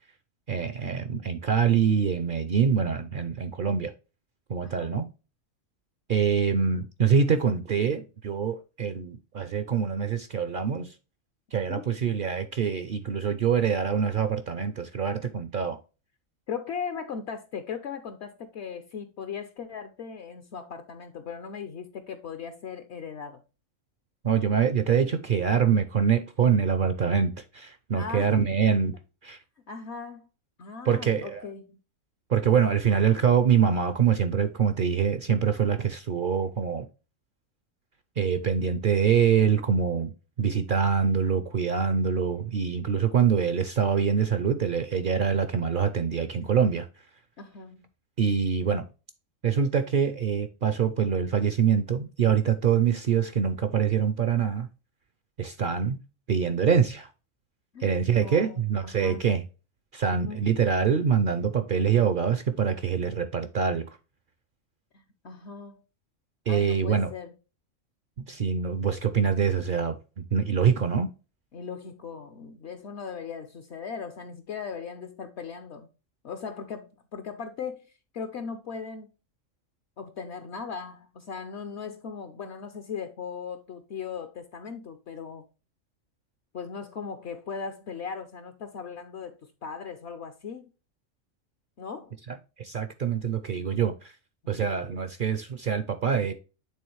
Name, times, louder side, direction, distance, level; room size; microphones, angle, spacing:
voice 1, 0.5-3.9 4.5-5.1 6.1-10.9 11.5-15.8 24.2-28.9 29.2-29.4 30.8-31.5 32.3-36.9 38.2-40.1 40.4-46.9 48.2-48.8 49.4-54.7 55.4-56.0 56.3-57.1 57.8-59.4 59.9-63.8 66.5-67.1 68.2-71.1 92.3-94.1 94.5-96.3, right 7 dB, 55° right, 0.6 m, -25 dB
voice 2, 4.6-5.1 11.7-11.8 16.5-23.4 27.9-28.4 29.7-30.3 30.6-31.8 47.4-47.9 57.7-59.2 60.1-60.5 64.9-65.8 66.5-67.3 71.5-75.9 76.2-77.9 78.1-79.1 80.0-85.5 86.5-90.7 91.8-92.1, left 6 dB, 65° left, 0.9 m, -38 dB
8.6 x 3.7 x 3.1 m
omnidirectional pair, 1.3 m